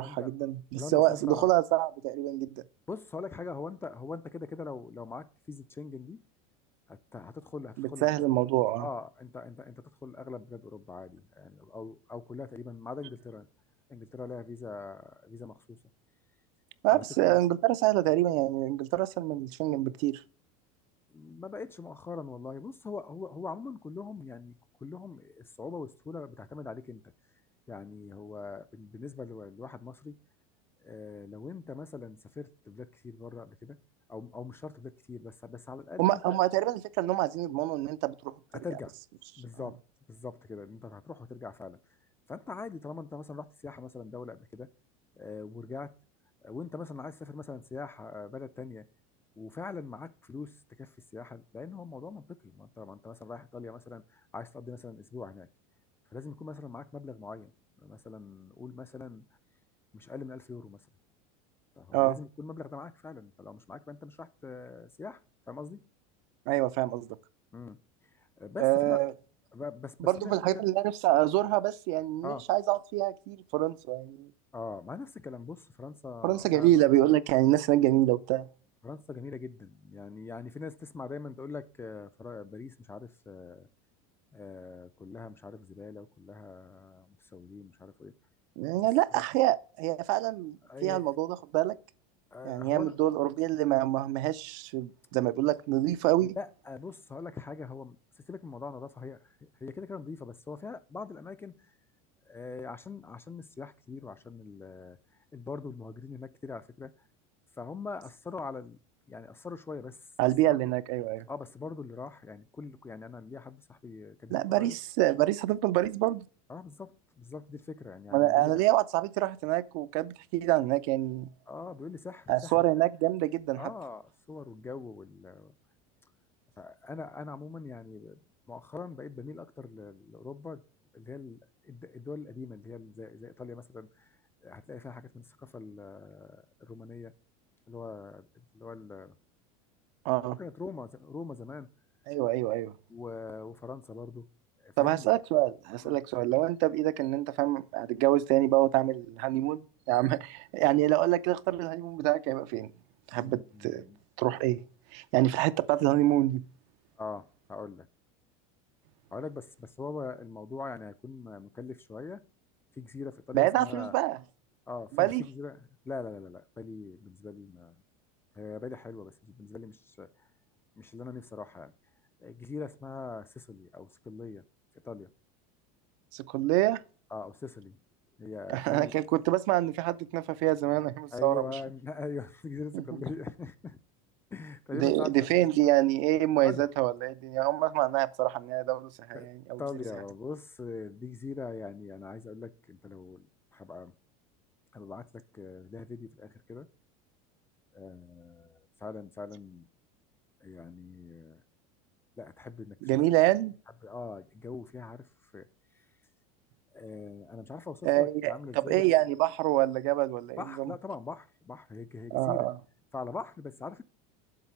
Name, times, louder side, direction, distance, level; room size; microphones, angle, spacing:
voice 1, 0.0-2.6 7.8-8.9 16.8-20.2 36.0-38.3 61.9-62.2 66.5-67.1 68.6-69.1 70.0-74.3 76.2-78.5 88.6-91.8 92.4-96.4 110.2-111.2 114.3-116.2 118.1-121.3 122.3-123.7 140.1-140.4 142.1-142.7 144.8-152.7 153.1-153.8 154.2-154.6 154.9-156.4 163.3-164.2 165.0-165.2 176.1-176.8 178.5-181.4 182.7-182.8 184.7-189.6 202.8-203.5 207.8-208.3 208.7-210.7 212.1-212.5, right 17 dB, 60° right, 0.5 m, -26 dB
voice 2, 0.8-1.5 2.9-6.2 6.9-8.3 8.8-13.5 13.9-15.8 16.9-17.4 21.1-27.0 27.7-30.2 30.8-33.8 34.1-36.4 38.5-38.9 39.4-39.8 40.1-41.8 42.3-44.7 45.2-45.9 46.4-48.9 49.4-55.5 56.1-57.5 57.8-59.3 59.9-60.9 61.8-65.2 65.5-65.8 67.5-67.8 68.2-69.0 69.5-70.6 72.2-72.5 74.5-76.7 78.8-83.7 84.3-88.1 89.1-89.2 90.6-91.1 92.3-92.9 96.2-101.7 102.3-105.0 105.3-106.9 107.6-108.8 109.1-110.0 110.4-110.6 111.3-114.8 116.5-118.6 121.5-122.7 123.6-125.5 126.6-128.2 128.5-130.6 130.9-134.1 134.4-137.1 137.7-139.2 140.3-141.7 142.9-144.3 144.6-145.1 145.8-146.0 153.1-154.0 157.0-157.9 159.1-162.2 162.7-164.0 164.7-167.8 168.4-170.3 170.8-171.7 172.2-174.4 174.8-175.1 177.1-177.8 178.2-179.0 181.1-183.8 184.3-185.5 186.4-186.7 189.1-189.3 189.6-193.2 193.5-193.9 194.7-196.7 197.7-199.7 200.4-201.4 202.2-202.8 203.8-205.5 205.7-205.8 206.7-208.9 210.4-212.5 212.9-213.8, left 4 dB, 15° left, 0.3 m, -42 dB
7.5 x 3.6 x 5.9 m
supercardioid pair, 130°, 18 cm